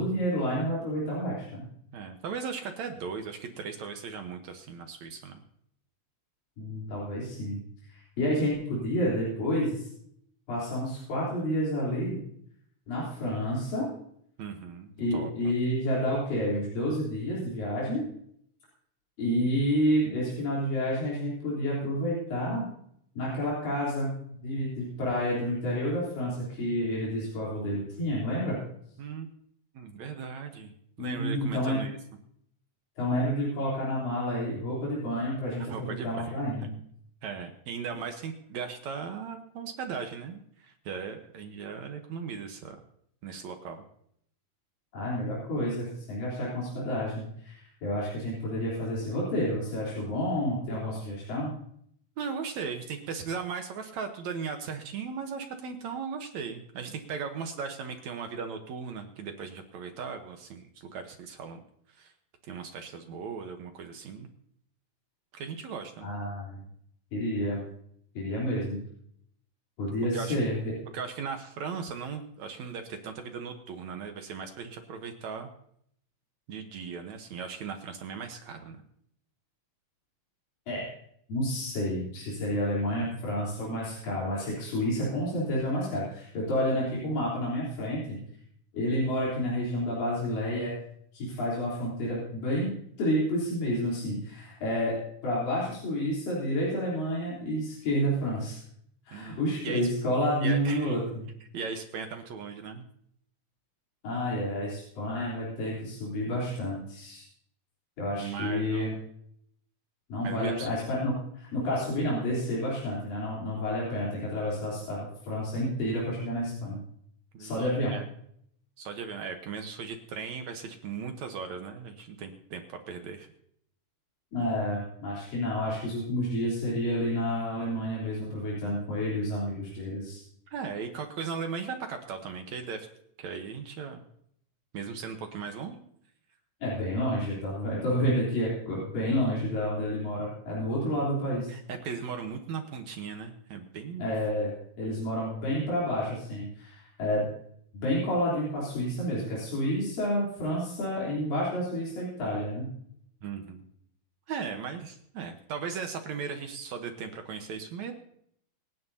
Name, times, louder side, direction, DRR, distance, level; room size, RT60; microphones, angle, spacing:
voice 1, 0.0-1.6 6.6-7.6 8.2-9.9 10.5-12.2 12.9-13.9 15.0-18.1 19.2-22.6 23.1-24.2 24.4-28.6 31.0-31.8 33.0-36.7 44.9-51.5 66.0-66.6 67.1-67.6 68.1-68.8 69.8-70.7 80.7-80.9 81.3-88.2 88.7-90.7 91.1-92.7 93.0-95.0 95.2-98.6 99.1-101.2 104.0-107.2 108.0-108.9 110.1-116.8 117.4-118.0 124.3-130.2 136.6-141.5 144.0-147.3 147.7-152.7, equal, 85° left, -7 dB, 5.1 m, -30 dB
voice 2, 1.9-5.4 14.4-15.6 29.0-29.3 29.7-30.7 31.0-32.0 35.7-36.7 37.2-42.8 43.2-43.8 52.2-61.6 61.9-62.1 62.4-64.3 65.3-66.1 70.1-70.4 70.9-75.5 76.5-78.8 99.1-99.9 100.4-101.0 101.5-102.8 108.2-109.0 110.2-110.7 117.3-118.0 118.8-123.3 130.5-132.9 133.2-134.0 134.7-135.8 141.5-144.1 153.2-153.7 154.3-157.9, right 6 dB, 65° right, 5 dB, 2.1 m, -38 dB
25.5 x 9.5 x 2.8 m, 0.68 s
omnidirectional pair, 3.8 m